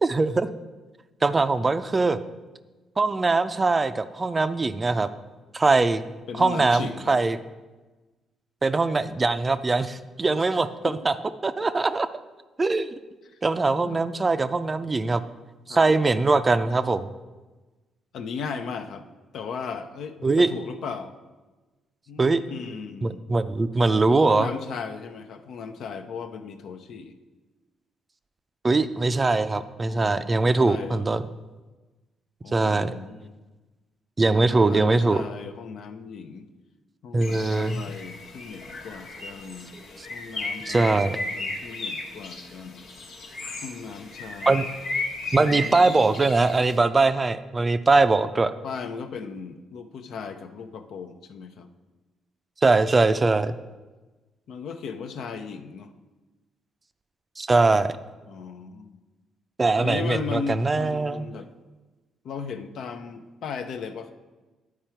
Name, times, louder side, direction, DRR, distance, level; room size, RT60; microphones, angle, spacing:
voice 1, 0.0-0.5 1.2-2.2 3.0-5.1 5.5-6.0 6.4-7.4 8.6-11.1 11.4-12.1 12.6-12.9 13.4-15.2 15.7-17.1 20.2-20.5 22.2-22.4 23.0-24.5 28.6-31.2 32.5-32.9 34.2-35.2 37.1-37.8 40.0-40.1 40.7-41.2 44.5-44.6 45.3-48.5 52.6-53.6 57.4-57.9 59.6-61.3, right 3 dB, 25° right, 11 dB, 0.4 m, -22 dB
voice 2, 6.3-7.2 9.7-9.9 10.8-11.0 13.8-14.0 15.7-15.8 18.1-19.1 19.3-21.1 22.1-23.2 24.2-27.2 29.9-31.1 32.4-33.3 34.5-36.5 37.0-39.7 40.1-42.8 43.6-44.7 45.4-46.1 48.6-51.7 54.5-55.9 58.3-59.0 59.8-61.5 62.2-64.1, left 5 dB, 75° left, 7 dB, 0.6 m, -37 dB
Bird, 37.2-46.8, left 2 dB, 90° left, 1.4 m, -35 dB
10.5 x 4.8 x 4.4 m, 1.2 s
cardioid pair, 90°, 0 cm